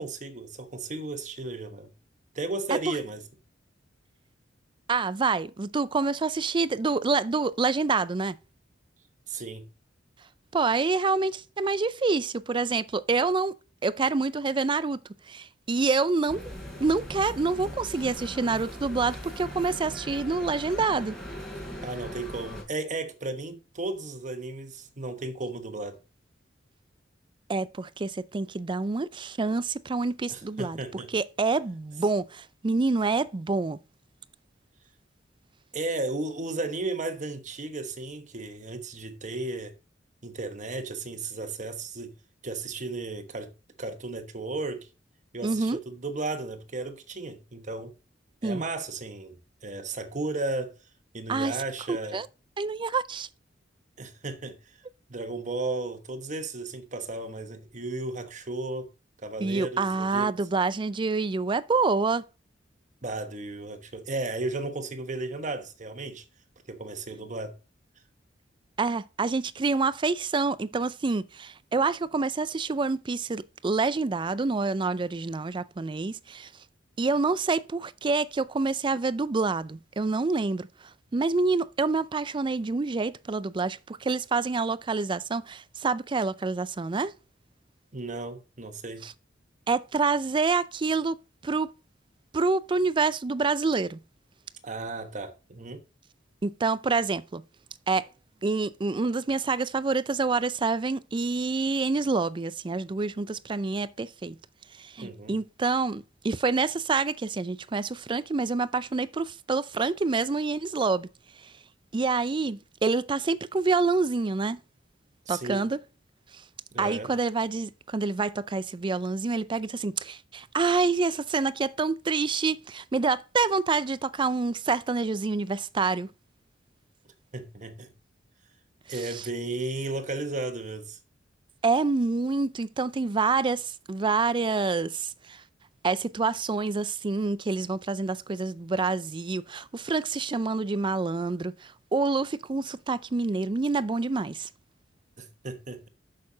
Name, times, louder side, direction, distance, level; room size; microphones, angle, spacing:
voice 1, 0.0-1.9 2.3-3.2 9.3-9.7 21.8-26.0 30.3-31.1 35.7-39.7 40.2-42.1 42.4-43.5 43.8-44.9 45.3-47.9 48.4-49.4 49.6-50.7 51.1-52.2 54.0-54.6 55.1-58.9 59.2-60.3 63.0-66.2 66.7-67.6 87.9-89.0 94.6-95.8 105.0-105.3 115.3-115.6 116.7-117.1 127.3-127.9 128.9-131.0 145.2-145.9, right 2 dB, 40° right, 1.2 m, -34 dB
voice 2, 4.9-8.4 10.5-13.5 13.8-15.0 15.3-16.4 16.8-21.1 27.5-30.8 31.1-33.8 45.4-45.8 48.4-48.6 51.3-51.6 51.9-52.3 52.6-53.3 59.4-62.2 68.8-76.5 77.0-80.7 81.1-87.1 89.0-89.1 89.7-91.2 91.4-91.7 92.3-94.0 96.4-97.4 97.9-98.1 98.4-104.4 104.8-111.1 111.4-111.5 111.9-114.6 115.3-115.8 116.8-126.1 128.9-129.3 131.6-135.4 135.8-144.5, right 4 dB, 25° right, 0.4 m, -27 dB
sound 1, 16.3-22.6, equal, ahead, 4.1 m, -40 dB
8.3 x 6.7 x 4.0 m
head